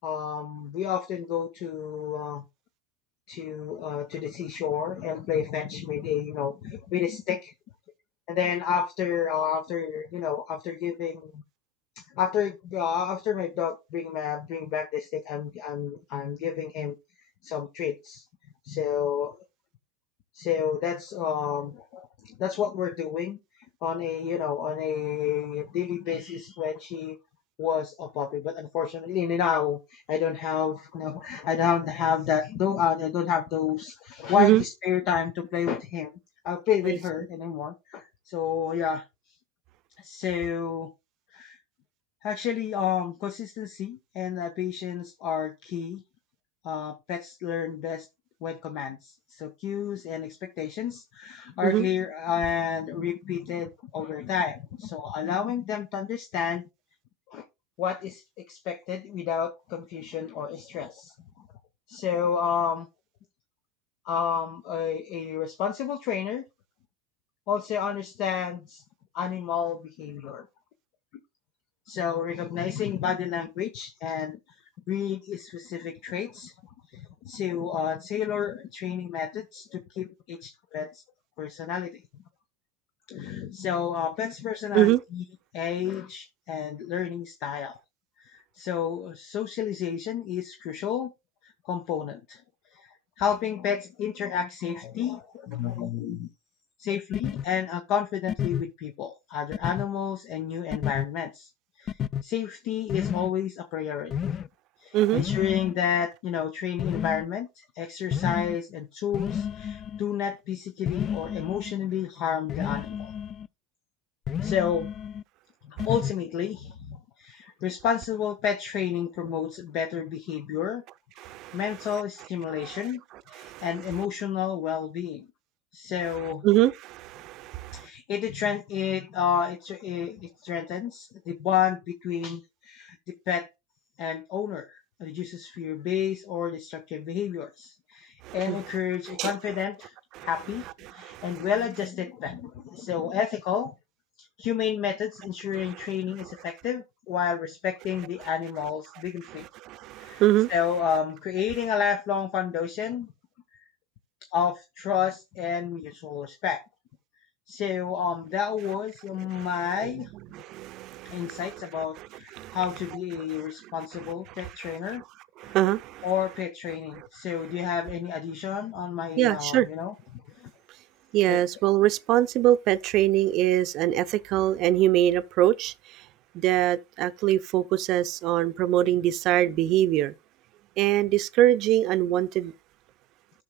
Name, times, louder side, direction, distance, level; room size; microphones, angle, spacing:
voice 1, 0.0-2.5 3.3-7.5 8.3-11.4 12.0-17.0 17.4-18.2 18.6-19.4 20.3-23.4 23.8-27.1 27.6-36.1 36.4-39.0 40.0-40.9 41.3-41.6 42.2-46.0 46.6-48.1 48.4-56.6 57.3-57.4 57.8-61.1 61.9-62.9 64.0-66.4 67.5-68.8 69.1-70.5 71.9-74.4 74.9-76.5 76.9-81.0 81.4-82.0 83.1-85.2 85.5-87.8 88.2-91.1 91.4-92.4 92.7-92.9 93.2-96.3 96.8-101.5 101.8-104.1 104.8-113.1 114.4-114.9 115.6-120.8 121.2-123.0 123.3-125.3 125.7-126.5 127.7-133.0 133.3-133.5 134.0-139.9 140.2-143.7 144.4-149.4 150.0-150.2 150.5-153.1 154.3-156.6 157.5-160.1 161.1-165.0 165.4-165.6 166.0-170.5 171.3-171.4, left 8 dB, 55° left, 0.9 m, -30 dB
sound 1, 97.1-97.4 98.3-98.6 99.5-99.9 100.7-101.0 101.9-102.2 102.9-103.3 104.1-104.5 105.2-105.7 106.8-107.2 108.1-108.6 109.1-110.0 110.9-111.7 112.5-113.5 114.3-115.2 115.8-116.1, left 9 dB, 40° left, 0.3 m, -30 dB
voice 2, 121.2-121.6 122.6-122.8 123.4-123.6 126.4-127.8 138.3-138.6 139.2-139.3 140.2-140.3 141.0-141.2 149.6-150.5 159.3-159.5 160.3-161.4 162.4-162.6 165.4-166.0 169.2-169.7 171.1-175.7 176.3-180.1 180.8-182.5, right 14 dB, 55° right, 0.6 m, -23 dB
13.0 x 6.3 x 2.3 m
supercardioid pair, 110°, 0 cm